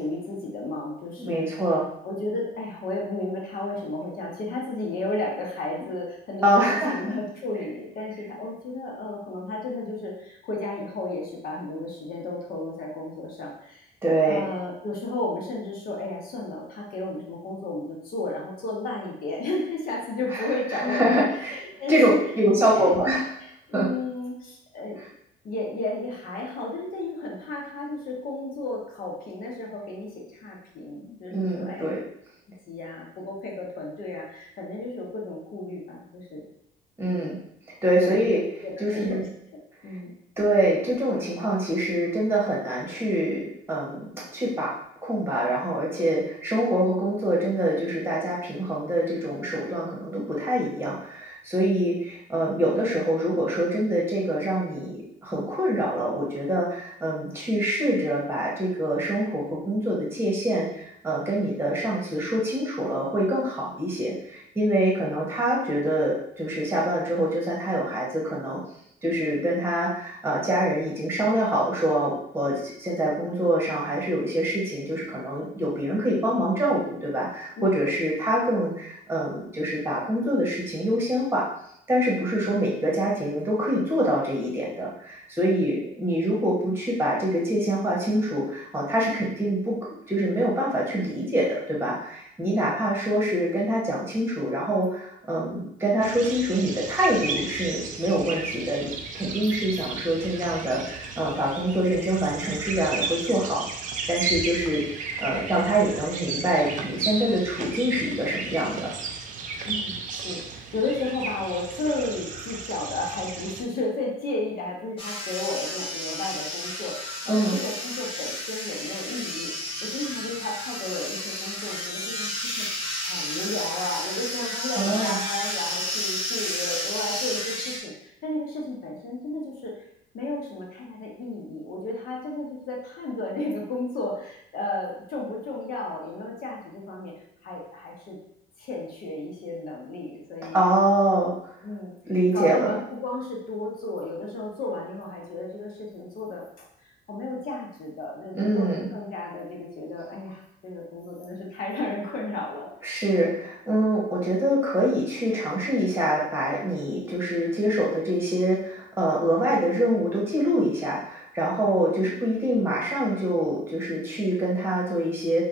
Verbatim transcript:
于自己的嘛，就是没错。我觉得，哎呀，我也不明白他为什么会这样，其实他自己也有两个孩子，很多哦。事情要处理，但是他我觉得，呃，可能他真的就是回家以后也是把很多的时间都投入在工作上。对。呃，有时候我们甚至说：“哎呀，算了，他给我们什么工作我们就做，然后做烂一点，下次就不会找我们。”但是这种有效果吗？嗯，呃，也也也还好，但是但又很怕他就是工作考评的时候给你写差评，就是说：嗯，“哎呀，对。不积极啊，不够配合团队啊。”反正就是有各种顾虑吧，就是嗯，对，所以也不是一种就是嗯。对，就这种情况其实真的很难去嗯，去把控吧，然后而且生活和工作真的就是大家平衡的这种手段可能都不太一样。所以，呃，有的时候如果说真的这个让你很困扰了，我觉得，嗯，去试着把这个生活和工作的界限，呃，跟你的上司说清楚了会更好一些。因为可能他觉得就是下班了之后，就算他有孩子，可能就是跟他，呃，家人已经商量好了说，我现在工作上还是有一些事情，就是可能有别人可以帮忙照顾，对吧？或者嗯。是他更嗯，就是把工作的事情优先化，但是不是说每个家庭都可以做到这一点的。所以你如果不去把这个界限划清楚，呃，他是肯定不可就是没有办法去理解的，对吧？你哪怕说是跟他讲清楚，然后，嗯，跟他说清楚你的态度是没有问题的，你肯定是想说尽量地，呃，把工作认真完成，质量也会做好。但是就是，呃，让他也能明白你现在的处境是一个什么样的。嗯，是。有的时候吧，我最计较的还不是说最介意的还不是他给我的那种额外的工作，而是这个嗯。工作本身有没有意义。我经常就是他派给我一些工作，我觉得这件事情好无聊啊，有的时候他会让我加哦。班，然后去去额额外做一些事情，但那个事情本身真的就是没有什么太大的意义。我觉得他真的就是在判断这个工作，呃，重不重要，有没有价值这方面，还还是欠缺一些能力，所以哦，嗯，理搞得我们解了。不光是多做，有的时候做完以后还觉得这个事情做得好没有价值的，就能够嗯。更加地那个觉得，哎呀，这个工作真的是太让人困扰了。是，嗯，我觉得可以去尝试一下，把你就是接手的这些，呃，额外的任务都记录一下，然后就是不一定马上就就是去跟他做一些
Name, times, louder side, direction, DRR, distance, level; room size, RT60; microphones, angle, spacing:
voice 1, 0.0-1.5 2.0-6.6 6.9-13.9 14.2-22.3 22.8-23.0 23.7-25.0 25.4-31.9 32.7-36.5 37.0-37.3 38.0-38.3 38.6-40.1 77.6-77.9 85.8-85.9 86.7-86.8 92.4-92.7 109.6-119.5 119.8-129.8 130.1-137.1 137.4-138.2 138.6-140.8 141.6-141.9 142.3-146.4 147.1-152.7 153.1-153.3, left 2 dB, 60° left, -2 dB, 0.9 m, -33 dB
voice 2, 1.2-1.8 6.4-7.1 14.0-14.4 20.3-20.4 20.7-21.6 21.9-23.3 23.7-23.9 31.3-32.0 37.0-37.4 37.8-38.4 38.8-39.2 40.4-43.4 43.7-44.0 44.3-68.6 69.0-81.5 81.9-103.6 104.1-108.9 117.3-117.6 124.8-125.2 140.5-141.3 142.1-142.7 148.3-148.9 152.8-165.4, right 1 dB, 15° right, -4 dB, 1.0 m, -25 dB
sound 1, 96.0-113.6, right 4 dB, 50° right, 0.4 m, -34 dB
sound 2, 115.0-127.8, left 1 dB, 30° left, 0.8 m, -32 dB
3.2 x 2.2 x 2.5 m, 0.70 s
cardioid pair, 110°, 17 cm